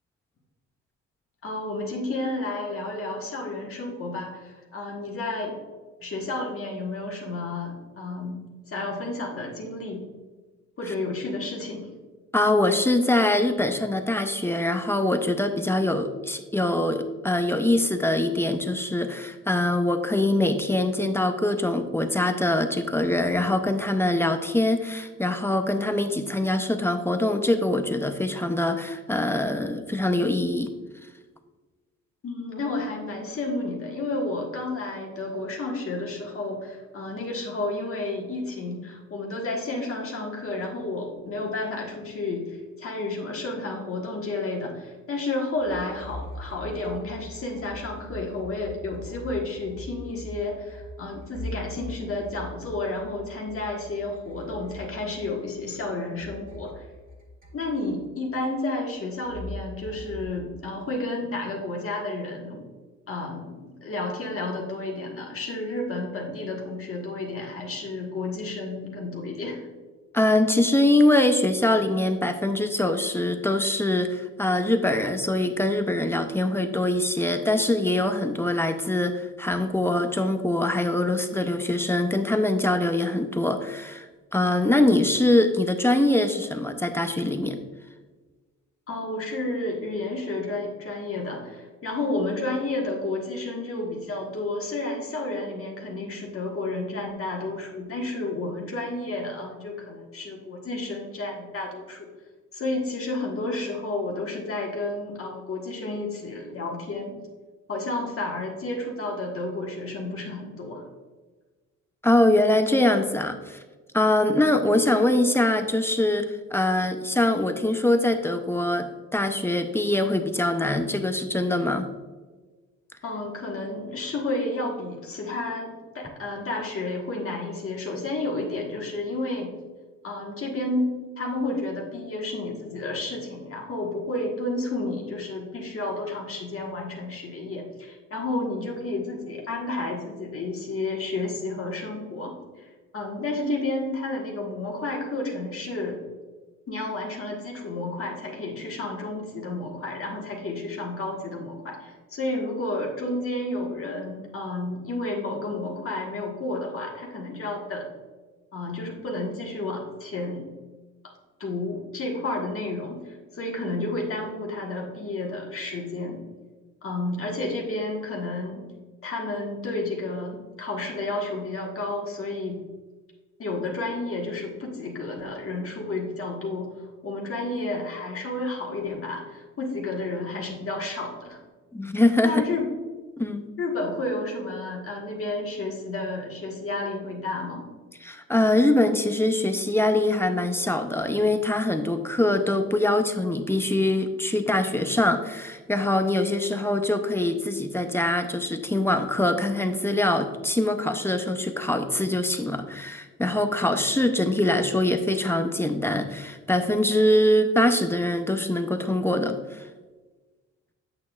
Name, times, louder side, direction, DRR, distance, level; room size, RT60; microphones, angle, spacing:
voice 1, 1.4-5.6 6.0-8.4 8.7-10.0 10.8-11.9 32.2-56.9 57.5-62.7 63.1-69.6 88.9-102.1 102.5-107.2 107.7-110.8 123.0-129.5 130.0-146.0 146.7-157.9 158.5-160.5 161.4-166.2 166.8-168.7 169.0-172.6 173.4-176.7 177.0-181.4 182.2-182.7 183.6-187.7, left 2 dB, 45° left, -1 dB, 1.4 m, -31 dB
voice 2, 12.3-30.7 70.1-87.6 112.0-113.6 113.9-121.9 181.7-182.4 183.2-183.5 188.0-209.7, left 1 dB, 10° left, 7 dB, 0.6 m, -23 dB
sound 1, 45.6-55.9 56.2-58.0 59.2-60.3, left 1 dB, 30° right, 1.9 m, -41 dB
8.5 x 6.6 x 2.4 m, 1.3 s
cardioid pair, 90°, 30 cm